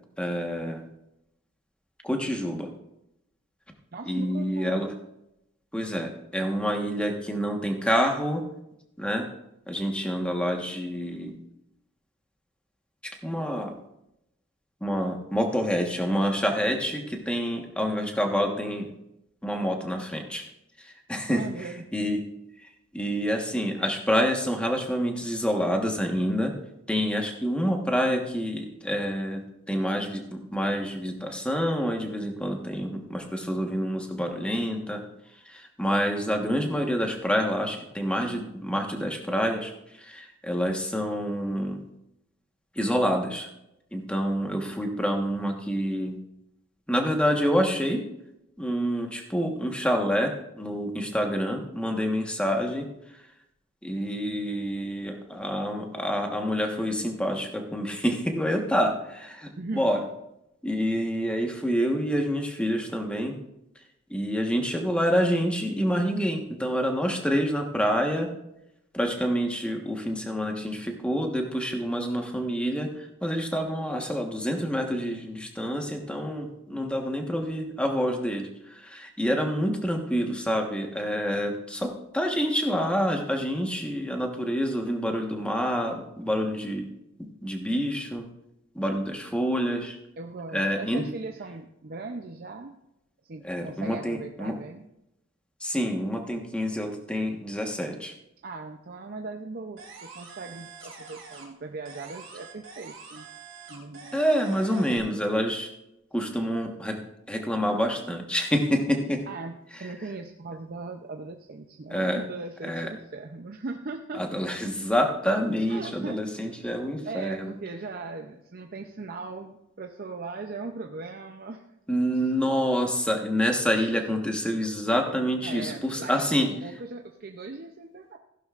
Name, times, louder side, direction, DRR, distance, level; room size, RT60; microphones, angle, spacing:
voice 1, 0.2-0.8 2.0-2.7 4.1-4.9 5.7-8.4 9.0-9.3 9.7-11.4 13.2-13.7 14.8-18.9 19.4-20.4 20.8-21.4 21.9-22.2 22.9-26.5 26.9-35.0 35.4-41.8 42.7-43.5 43.9-46.1 46.9-48.0 48.6-52.9 53.8-60.0 60.6-63.3 64.1-68.3 68.9-86.9 87.4-88.2 88.7-90.0 90.5-91.1 93.4-94.5 95.6-98.1 104.1-105.7 106.1-107.0 107.3-109.2 111.9-112.2 112.6-112.9 114.2-117.5 121.9-126.5, equal, 5° left, 3 dB, 1.3 m, -27 dB
voice 2, 3.9-4.8 21.3-21.9 59.6-60.0 90.2-92.7 93.2-94.8 98.4-103.3 103.7-104.2 109.3-114.3 115.7-116.8 117.1-121.7 123.7-123.9 125.4-128.2, right 3 dB, 50° right, 4 dB, 0.6 m, -39 dB
sound 1, 99.8-101.6 101.8-105.0, right 4 dB, 65° right, 2.9 m, -45 dB
15.0 x 11.5 x 2.5 m, 0.85 s
head